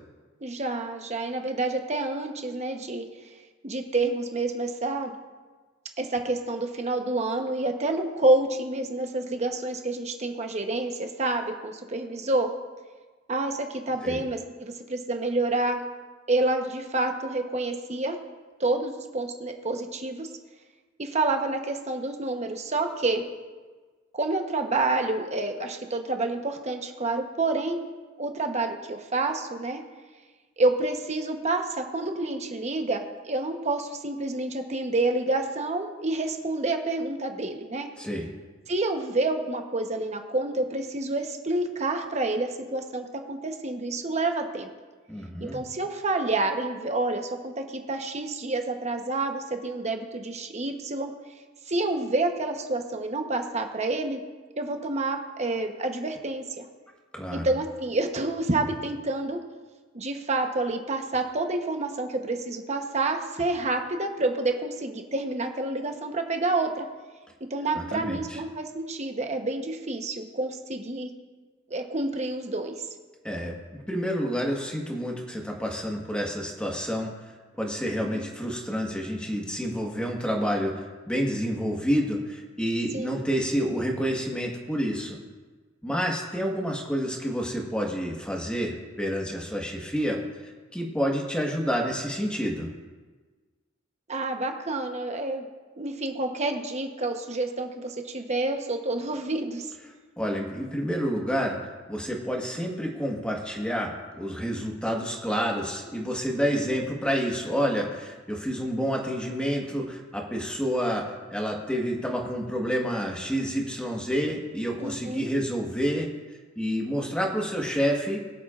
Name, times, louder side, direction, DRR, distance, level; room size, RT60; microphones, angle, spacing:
voice 1, 0.4-3.0 3.6-5.1 6.0-12.5 13.3-15.8 16.3-18.2 18.6-20.3 21.0-23.2 24.1-27.8 28.2-29.8 30.6-37.9 38.7-44.7 45.4-51.1 51.7-54.2 54.6-56.6 57.3-59.4 59.9-66.9 67.5-71.1 71.7-72.7 78.0-78.3 82.9-83.2 94.1-95.5 95.8-99.7 114.8-115.2, right 2 dB, 35° right, 4 dB, 1.0 m, -28 dB
voice 2, 38.0-38.3 45.1-45.6 57.1-57.5 67.7-68.4 73.2-85.2 85.8-90.2 90.7-92.7 100.2-101.6 101.9-116.1 116.5-118.2, equal, 5° left, 0 dB, 1.4 m, -29 dB
21.5 x 7.9 x 2.5 m, 1.4 s
head